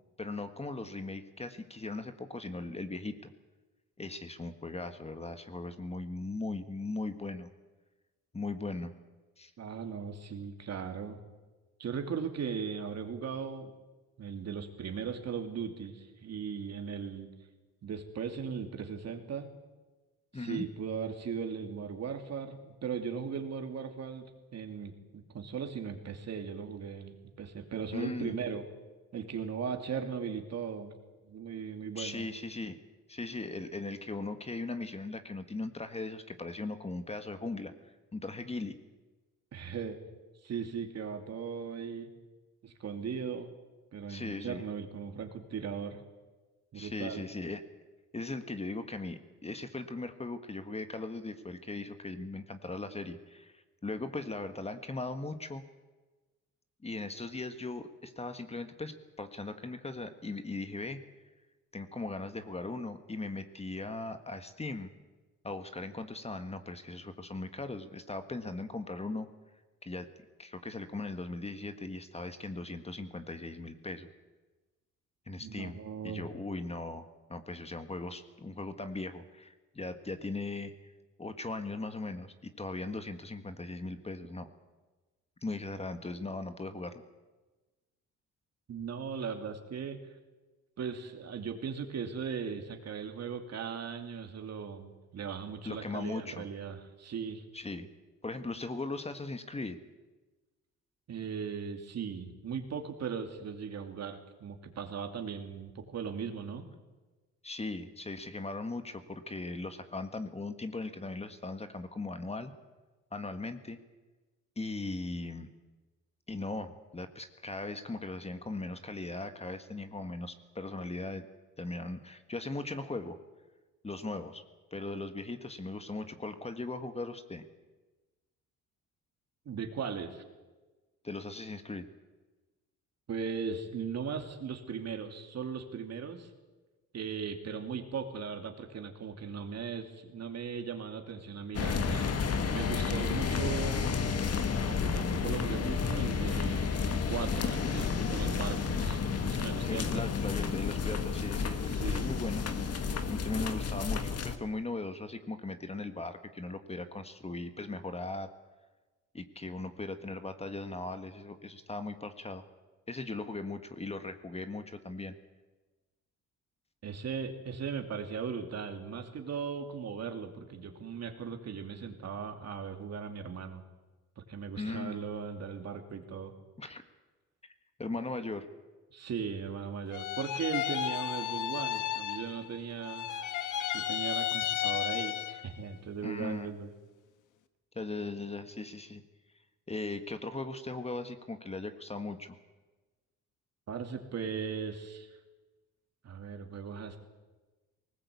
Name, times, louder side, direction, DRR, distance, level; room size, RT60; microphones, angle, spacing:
voice 1, 0.2-3.3 4.0-7.5 8.3-8.9 9.4-9.5 20.3-20.7 27.9-28.4 32.0-32.8 33.1-38.8 44.1-44.7 46.7-47.6 48.1-55.6 56.8-61.0 61.7-64.9 65.4-69.3 69.8-70.1 70.4-74.1 75.3-75.8 76.0-80.7 81.2-84.5 85.4-87.0 95.6-96.4 97.5-97.9 98.2-99.8 107.4-112.5 113.1-113.8 114.6-115.5 116.3-121.3 121.6-123.2 123.8-124.4 124.7-127.4 131.0-131.9 149.6-152.7 153.1-158.3 159.1-162.4 162.9-165.2 174.6-175.0 176.6-176.8 177.8-178.5 186.0-186.5 187.7-189.0 189.7-192.4, left 2 dB, 20° left, 9 dB, 1.6 m, -39 dB
voice 2, 9.6-11.2 11.8-13.7 14.2-17.3 17.8-19.5 20.3-28.6 29.1-30.9 31.2-32.3 39.5-40.0 40.4-42.1 42.6-43.5 43.9-46.0 46.7-47.2 75.4-76.3 88.7-90.0 90.8-97.4 101.1-106.7 129.4-130.2 133.1-136.3 136.9-142.3 142.5-143.8 144.7-149.0 149.3-150.0 151.7-152.2 166.8-173.6 174.2-176.3 178.9-183.3 183.7-186.7 193.7-195.1 196.0-197.0, right 6 dB, 60° right, 6 dB, 2.8 m, -38 dB
sound 1, 141.5-154.3, left 5 dB, 55° left, 1.7 m, -31 dB
sound 2, 179.9-182.6 182.8-185.6, left 11 dB, 80° left, 1.4 m, -33 dB
19.5 x 19.0 x 8.5 m, 1.2 s
cardioid pair, 90°, 30 cm